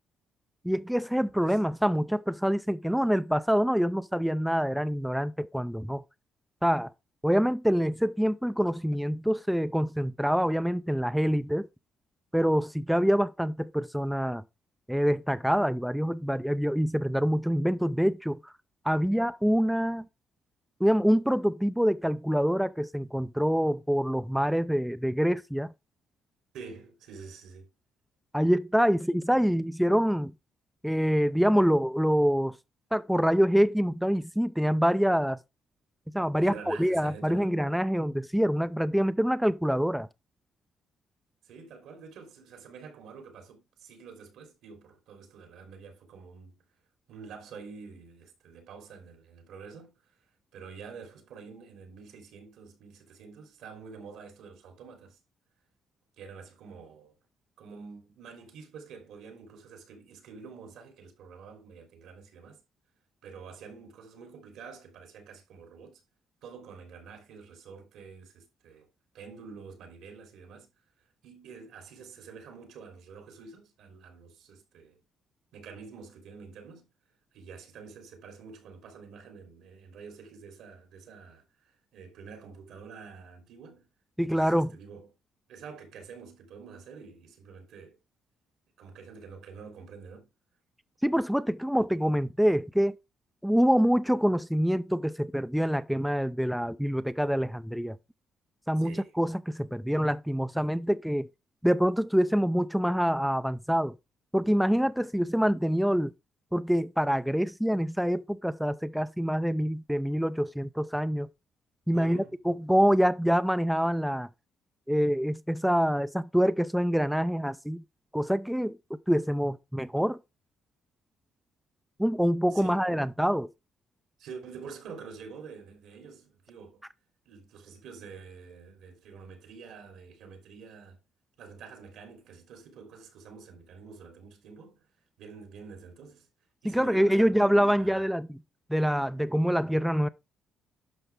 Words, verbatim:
Y es que ese es el problema, o sea, muchas personas dicen que no, en el pasado no, ellos no sabían nada, eran ignorantes cuando no. O sea, obviamente en ese tiempo el conocimiento se concentraba obviamente en las élites, pero sí que había bastantes personas eh, destacadas y, varios, vari- había- y se presentaron muchos inventos. De hecho, había una, digamos, un prototipo de calculadora que se encontró por los mares de, de Grecia. Sí, sí, sí, sí, sí. Ahí está, y, se- y, sa- y hicieron, eh, digamos, lo- los tacos rayos X, mostraron, y sí, tenían varias, ¿qué se llama? Varias Engranajes poleas, varios adentro. engranajes, donde sí, era una, prácticamente era una calculadora. Sí, tal cual. De hecho, se, se asemeja como algo que pasó siglos después. Digo, por todo esto de la Edad Media fue como un, un lapso ahí este, de pausa en el, en el progreso. Pero ya después, por ahí en, en el mil seiscientos, mil setecientos, estaba muy de moda esto de los autómatas. Que eran así como, como maniquís, pues que podían incluso escri- escribir un mensaje que les programaban mediante engranes y demás. Pero hacían cosas muy complicadas que parecían casi como robots. Todo con engranajes, resortes, este, péndulos, manivelas y demás. Y, y así se, se asemeja mucho a los relojes suizos, a, a los este, mecanismos que tienen internos. Y así también se, se parece mucho cuando pasa la imagen en, en rayos X de esa, de esa eh, primera computadora antigua. Sí, Entonces, este, claro. digo, es algo que, que hacemos, que podemos hacer y, y simplemente como que hay gente que no, que no lo comprende, ¿no? Sí, por supuesto, es que como te comenté, es que hubo mucho conocimiento que se perdió en la quema de, de la Biblioteca de Alejandría. O sea, muchas Sí, cosas que se perdieron lastimosamente que de pronto estuviésemos mucho más a- a avanzados. Porque imagínate si hubiese mantenido, el- porque para Grecia en esa época, o sea, hace casi más de, mil, de mil ochocientos años, ujú, imagínate cómo, cómo ya, ya manejaban la, eh, es- esa, esas tuercas, esos engranajes así, cosa que estuviésemos mejor un- o un poco más sí. adelantados. Sí, de por sí con lo que nos llegó de, de- de ellos, digo, los principios de, de trigonometría, de geometría, las ventajas mecánicas y todo ese tipo de cosas que usamos en mecanismos durante mucho tiempo, vienen, vienen desde entonces. Y Sí, si claro, nos e- vamos ellos ya al, hablaban ya de a... la, de la, de cómo la Tierra no es.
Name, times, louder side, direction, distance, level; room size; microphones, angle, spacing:
voice 1, 0.6-6.0 6.6-6.9 7.2-11.7 12.3-14.4 14.9-18.5 18.8-20.1 20.8-25.7 28.3-30.3 30.8-32.6 32.9-35.4 36.1-40.1 84.2-84.7 91.0-93.0 93.4-98.0 98.7-101.3 101.6-104.0 104.3-106.1 106.5-111.3 111.9-114.3 114.9-117.8 118.1-118.8 119.1-120.2 122.0-123.5 136.6-138.4 138.7-140.1, equal, ahead, 0.5 m, -26 dB
voice 2, 26.5-27.7 36.4-37.6 41.4-46.6 47.1-49.9 50.5-55.2 56.2-57.1 57.6-62.6 63.2-66.0 66.4-68.9 69.1-70.7 71.2-75.0 75.5-76.9 77.3-83.9 84.3-85.1 85.5-88.0 88.8-90.3 98.8-99.1 111.9-112.4 122.5-122.9 124.2-126.8 127.2-131.0 131.4-134.8 135.2-136.3 136.6-138.0, right 5 dB, 85° right, 3.4 m, -47 dB
11.0 x 5.8 x 3.6 m
cardioid pair, 90°, 0 cm